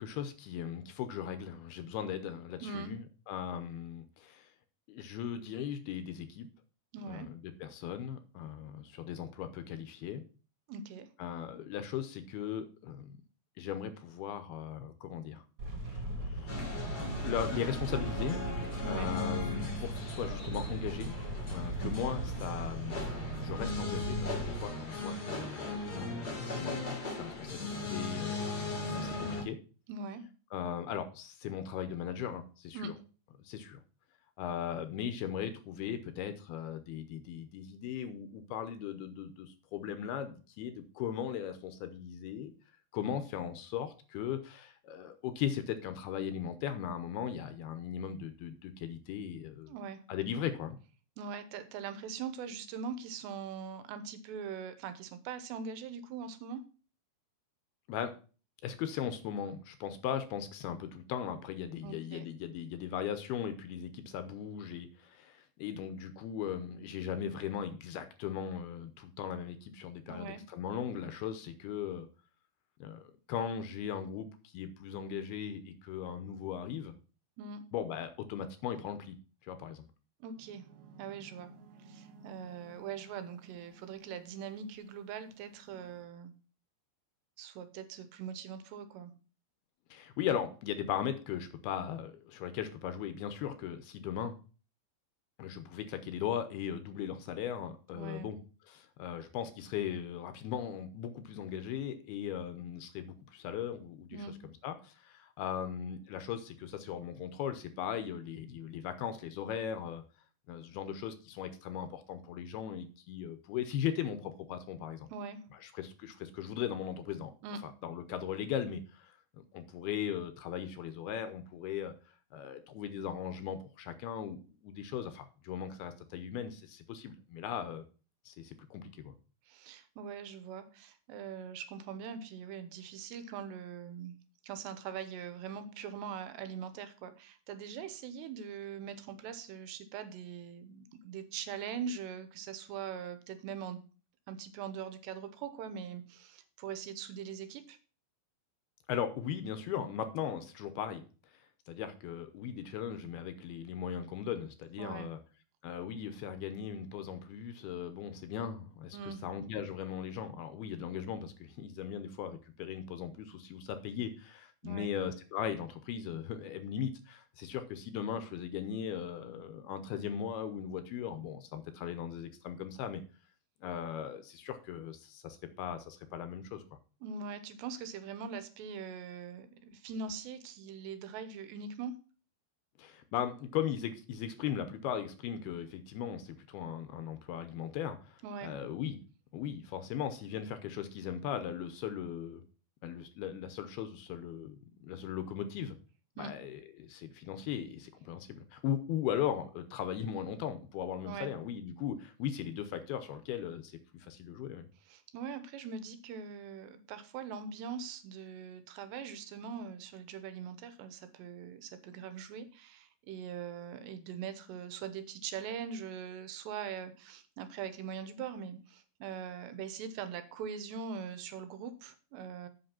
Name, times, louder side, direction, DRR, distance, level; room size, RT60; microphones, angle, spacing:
voice 1, 0.0-4.5 4.9-6.5 7.1-10.2 11.2-13.1 13.6-15.4 15.9-16.6 17.2-18.4 18.9-21.2 21.5-28.4 28.9-29.6 30.5-32.9 33.4-33.8 34.4-42.5 42.9-49.8 50.1-50.8 57.9-58.2 58.6-72.1 72.8-77.0 77.7-79.2 79.4-79.9 89.9-94.4 95.4-98.4 98.7-104.2 104.4-110.0 110.5-115.1 115.5-117.3 117.6-119.2 119.5-122.0 122.3-127.8 128.3-129.1 148.9-151.0 151.7-155.2 155.6-173.0 173.6-176.6 182.8-189.0 189.3-192.4 192.8-195.8 196.2-204.7, left 9 dB, 80° left, 10 dB, 2.5 m, -38 dB
voice 2, 2.6-2.9 6.9-7.3 10.7-11.1 18.8-19.1 21.8-21.9 29.9-30.2 32.7-32.9 49.7-50.0 51.2-56.6 61.8-62.3 70.1-70.4 77.4-77.6 80.2-80.6 81.0-81.5 81.9-86.3 87.4-89.1 97.9-98.3 104.1-104.4 115.1-115.4 117.4-117.6 129.5-134.2 134.4-143.9 144.3-147.8 154.8-155.1 158.9-159.2 164.6-164.9 177.0-181.9 188.2-188.5 196.2-196.3 201.1-201.3 204.9-222.5, right 6 dB, 90° right, 10 dB, 3.1 m, -42 dB
sound 1, 15.6-24.7, right 2 dB, 35° right, 3.3 m, -38 dB
sound 2, 16.5-29.4, left 2 dB, 55° left, 1.1 m, -38 dB
sound 3, 80.4-86.0, right 3 dB, 70° right, 2.6 m, -57 dB
7.9 x 5.9 x 5.8 m, 0.36 s
omnidirectional pair, 4.8 m